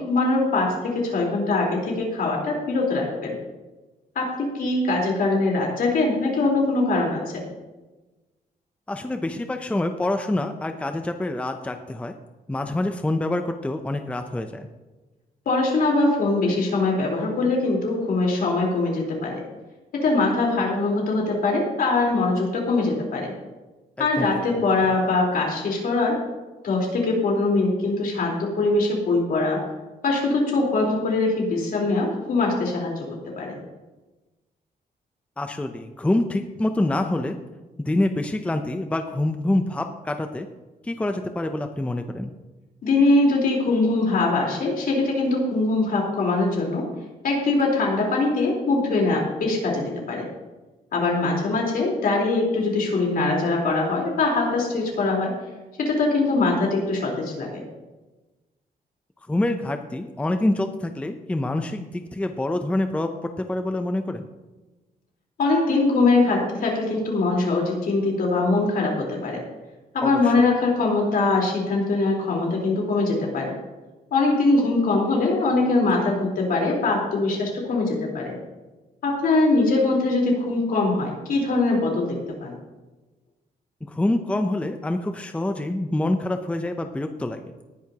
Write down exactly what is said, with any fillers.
ঘুমানোর পাঁচ থেকে ছয় ঘন্টা আগে থেকে খাওয়াটা বিরত রাখবেন। আপনি কি কাজের কারণে রাত জাগেন নাকি অন্য কোনো কারণ আছে? আসলে বেশিরভাগ সময় পড়াশোনা আর কাজের চাপে রাত জাগতে হয়। মাঝে, মাঝে ফোন ব্যবহার করতেও অনেক রাত হয়ে যায়। পড়াশোনা বা ফোন বেশি সময় ব্যবহার করলে কিন্তু ঘুমের সময় কমে যেতে পারে। এতে মাথা ভার অনুভূত হতে পারে আর মনোযোগটা কমে যেতে পারে। আর একদম ঠিক। রাতে পড়া বা কাজ শেষ করার দশ থেকে পনেরো মিনিট কিন্তু শান্ত পরিবেশে বই পড়া বা শুধু চোখ বন্ধ করে রেখে বিশ্রাম নেওয়া ঘুম আসতে সাহায্য করতে পারে। আসলেই ঘুম ঠিকমতো না হলে দিনে বেশি ক্লান্তি বা ঘুম, ঘুম ভাব কাটাতে কি করা যেতে পারে বলে আপনি মনে করেন? দিনে যদি ঘুম ঘুম ভাব আসে সেক্ষেত্রে কিন্তু ঘুম ঘুম ভাব কমানোর জন্য এক দুইবার ঠান্ডা পানিতে মুখ ধুয়ে নেওয়া বেশ কাজে দিতে পারে। আবার মাঝে মাঝে দাঁড়িয়ে একটু যদি শরীর নাড়াচাড়া করা হয় বা হালকা স্ট্রেচ করা হয়, সেটাতেও কিন্তু মাথাটা একটু সতেজ লাগে। ঘুমের ঘাটতি অনেকদিন চলতে থাকলে কি মানসিক দিক থেকে বড় ধরনের প্রভাব পড়তে পারে বলে মনে করেন? অনেকদিন ঘুমের ঘাটতি থাকলে কিন্তু মন সহজে চিন্তিত বা মন খারাপ হতে পারে। আবার মনে অবশ্যই। রাখার ক্ষমতা আর সিদ্ধান্ত নেওয়ার ক্ষমতা কিন্তু কমে যেতে পারে। অনেকদিন ঘুম কম হলে অনেকের মাথা ঘুরতে পারে বা আত্মবিশ্বাসটা কমে যেতে পারে। আপনার নিজের মধ্যে যদি ঘুম কম হয় কি ধরনের বদল দেখতে পান? ঘুম কম হলে আমি খুব সহজেই মন খারাপ হয়ে যায় বা বিরক্ত লাগে।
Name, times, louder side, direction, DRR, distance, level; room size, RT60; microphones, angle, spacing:
voice 1, 0.0-3.4 4.2-7.4 15.5-19.4 19.9-23.3 24.0-26.2 26.6-29.6 30.0-33.6 42.8-46.9 47.2-50.3 50.9-55.3 55.8-57.6 65.4-69.4 69.9-73.5 74.1-78.4 79.0-82.5, left 3 dB, 70° left, -2 dB, 4.0 m, -22 dB
voice 2, 8.9-12.1 12.5-14.7 24.0-24.3 35.4-37.4 37.8-40.5 40.8-42.3 59.3-64.3 70.0-70.5 83.9-87.5, left 1 dB, 10° left, 6 dB, 0.6 m, -26 dB
19.0 x 10.5 x 2.9 m, 1.1 s
wide cardioid pair, 170°, 16 cm